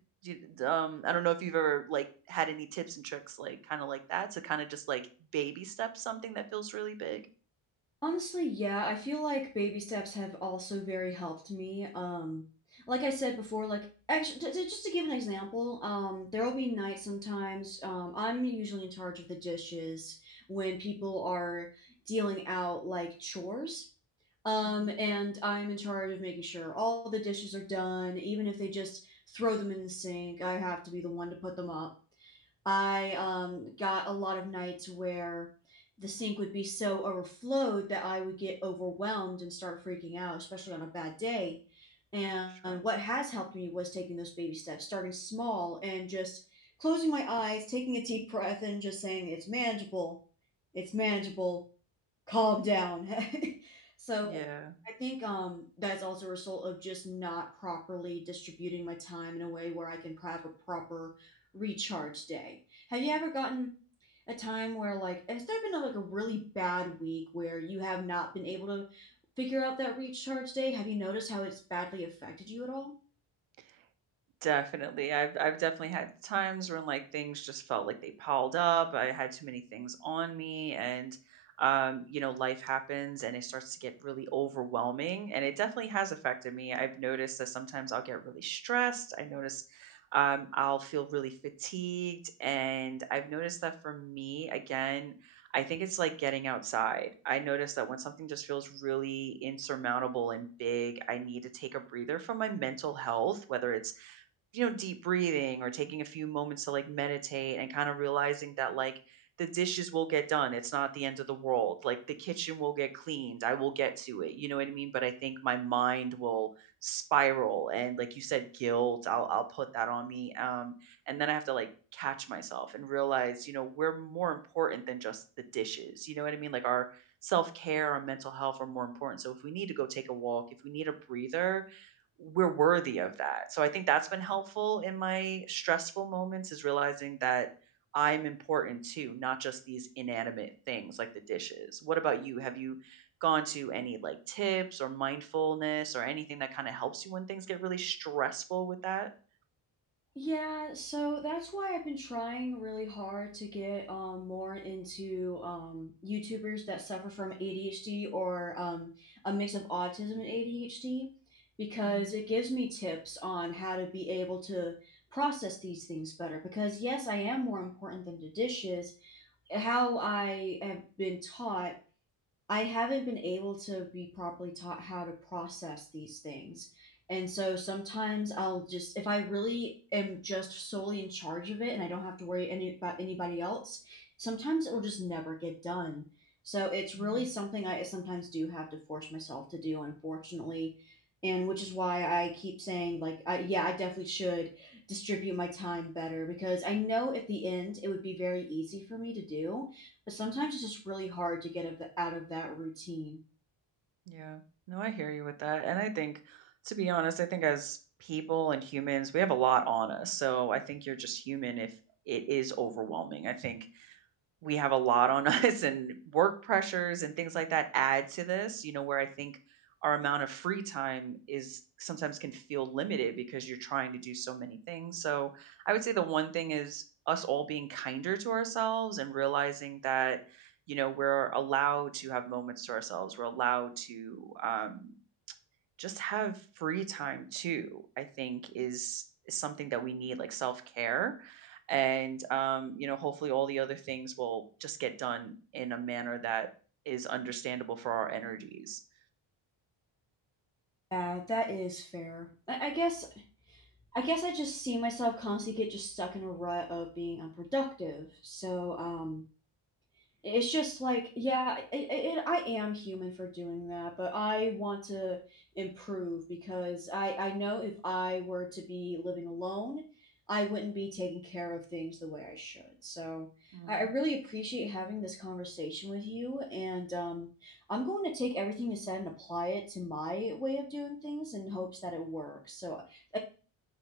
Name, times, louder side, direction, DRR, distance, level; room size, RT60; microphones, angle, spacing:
voice 1, 0.2-5.0 5.3-7.3 42.7-42.8 54.2-54.7 74.4-91.3 91.6-104.2 104.5-116.5 116.8-125.2 125.5-126.9 127.2-131.9 132.2-137.5 137.9-149.1 161.8-162.1 187.0-187.3 204.1-204.4 204.7-211.7 212.1-214.0 214.4-219.3 219.8-234.9 235.8-246.5 246.9-248.8 273.5-273.7, right 11 dB, 70° right, 10 dB, 0.5 m, -33 dB
voice 2, 8.0-12.4 12.7-23.9 24.4-31.9 32.2-32.4 32.6-50.2 50.7-51.6 52.3-54.4 54.8-60.4 60.7-63.7 64.3-72.9 150.2-171.8 172.5-186.1 186.4-190.9 191.2-203.2 250.9-253.1 253.5-253.6 253.9-259.2 260.2-283.2, equal, 10° left, -1 dB, 0.4 m, -35 dB
4.9 x 2.2 x 2.9 m, 0.36 s
cardioid pair, 130°, 49 cm